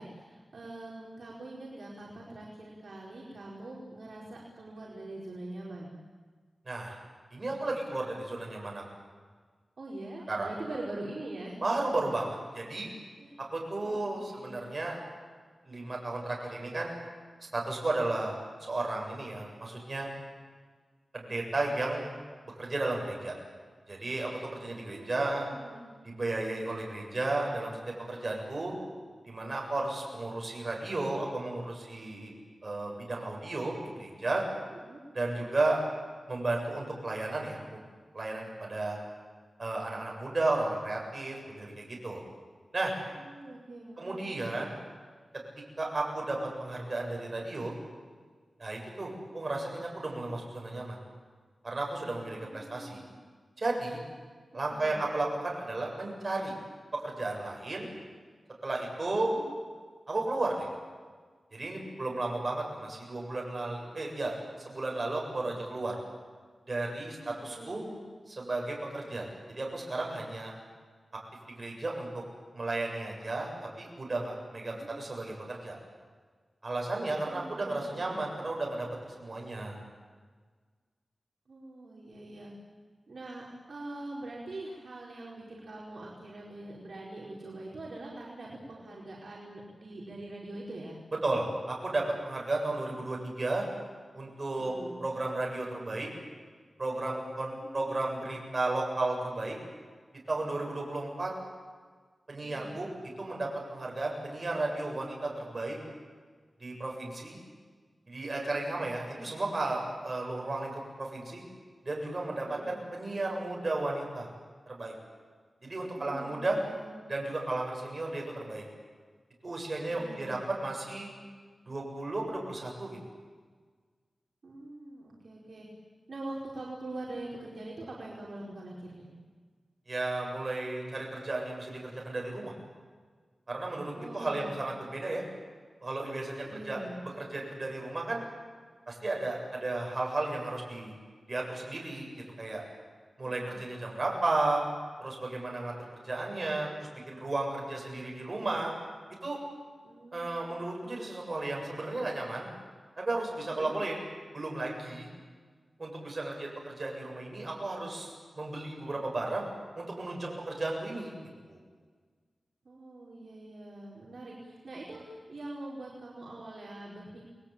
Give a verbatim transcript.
Mmm, kamu inget nggak kapan terakhir kali kamu ngerasa keluar dari zona nyaman? Nah, ini aku lagi keluar dari zona nyaman aku. Oh ya? Sekarang. Berarti baru-baru ini ya? Baru-baru banget. Jadi, aku tuh sebenarnya lima tahun terakhir ini kan statusku adalah seorang ini ya, maksudnya pendeta yang bekerja dalam gereja. Jadi aku tuh kerjanya di gereja, Mhm. dibiayai oleh gereja dalam setiap pekerjaanku, di mana aku harus mengurusi radio, aku mengurusi, eee, bidang audio di gereja, Mhm. dan juga membantu untuk pelayanan ya, pelayanan kepada, eee, anak-anak muda, orang-orang kreatif, kayak gitu. Nah, Oh, oke oke. kemudian ketika aku dapat penghargaan dari radio, nah itu tuh aku ngerasa kayaknya aku udah mulai masuk zona nyaman, karena aku sudah memiliki prestasi. Jadi, langkah yang aku lakukan adalah mencari pekerjaan lain, setelah itu Mhm. aku keluar deh. Jadi ini belum lama banget, masih dua bulan lal eh iya, sebulan lalu aku baru aja keluar dari statusku sebagai pekerja. Jadi aku sekarang hanya aktif di gereja untuk melayani aja, tapi udah nggak megang status sebagai pekerja. Alasannya karena aku udah ngerasa nyaman, karena udah ngedapetin semuanya. Oh, iya iya. Nah, eee, berarti hal yang bikin kamu akhirnya be berani mencoba itu adalah karena dapat penghargaan di dari radio itu ya? Betul, aku dapat penghargaan tahun dua ribu dua puluh tiga untuk Mhm. program radio terbaik, program kon program Oh. berita lokal terbaik. Di tahun dua ribu dua puluh empat, penyiarku itu mendapat penghargaan penyiar radio wanita terbaik di provinsi, di acara yang sama ya, itu semua ka eee, ruang lingkup provinsi, dan juga mendapatkan penyiar muda wanita terbaik. Jadi untuk kalangan Oh, muda iya. dan juga kalangan senior dia itu terbaik. Itu usianya yang dia dapat masih dua puluh apa dua puluh satu gitu. Mmm, oke oke. Nah, waktu kamu keluar dari pekerjaan itu apa yang kamu lakukan akhirnya? Ya mulai cari kerjaan yang bisa dikerjakan dari rumah, karena menurutku itu hal yang Oh. sangat berbeda ya. Kalau biasanya kerja Iya. bekerja itu dari rumah kan pasti ada ada hal-hal yang harus di diatur sendiri gitu, kayak mulai kerjanya jam berapa, terus bagaimana ngatur kerjaannya, terus bikin ruang kerja sendiri di rumah. Itu, eee, Mmm. menurutku jadi sesuatu hal yang sebenarnya nggak nyaman, tapi harus bisa aku Mhm. lakuin. Belum lagi untuk bisa ngerjain pekerjaan di rumah ini, aku harus membeli beberapa barang untuk menunjang pekerjaanku ini, gitu. Oh, iya iya, menarik. Nah, itu yang membuat kamu awalnya berpik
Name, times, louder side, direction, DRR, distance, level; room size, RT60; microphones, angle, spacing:
voice 1, 0.0-5.9 9.8-11.6 13.2-13.3 13.8-14.6 24.8-25.8 28.6-28.7 34.7-35.0 43.1-44.4 52.4-53.1 54.5-55.0 59.3-59.4 67.1-68.0 74.8-74.9 77.2-78.2 81.5-82.5 83.1-91.0 94.5-95.0 97.5-98.2 102.4-102.7 108.5-109.4 112.5-112.7 116.0-117.0 119.9-120.4 124.4-125.7 126.1-129.1 133.9-134.6 136.4-137.0 143.2-143.6 149.8-150.5 153.5-153.8 162.6-167.2, right 2 dB, 65° right, -4 dB, 4.9 m, -44 dB
voice 2, 6.6-7.0 7.3-8.8 10.3-10.5 11.6-12.9 13.4-15.0 15.6-16.9 17.5-18.3 18.7-20.1 21.1-22.0 22.6-23.3 23.9-25.5 26.0-28.7 29.2-32.3 32.6-34.4 35.1-35.8 36.3-37.8 38.1-39.0 39.6-42.2 42.7-42.9 44.0-44.8 45.8-47.8 48.6-51.0 51.6-53.0 53.6-54.0 54.5-56.5 56.9-57.9 58.6-59.3 60.1-60.7 61.5-64.3 64.6-66.0 66.7-67.8 68.3-70.5 71.6-72.2 72.5-75.8 76.6-79.8 91.2-93.6 94.1-94.7 95.0-96.1 96.8-99.6 100.3-101.3 102.3-102.9 103.2-105.8 106.6-107.4 108.1-111.4 111.8-114.3 114.7-114.9 115.6-116.6 117.1-118.6 119.4-121.1 121.7-123.0 129.9-132.5 133.5-135.2 135.8-136.8 137.2-138.2 138.9-141.0 141.3-142.1 142.4-142.6 143.2-144.6 145.0-145.7 146.0-146.7 146.9-148.7 149.2-149.4 150.1-152.5 153.0-154.0 154.3-155.1 155.8-159.5 159.8-161.1 161.5-161.6, right 2 dB, 40° right, -1 dB, 7.7 m, -33 dB
29.5 x 21.0 x 8.9 m, 1.5 s
wide cardioid pair, 115°, 0 cm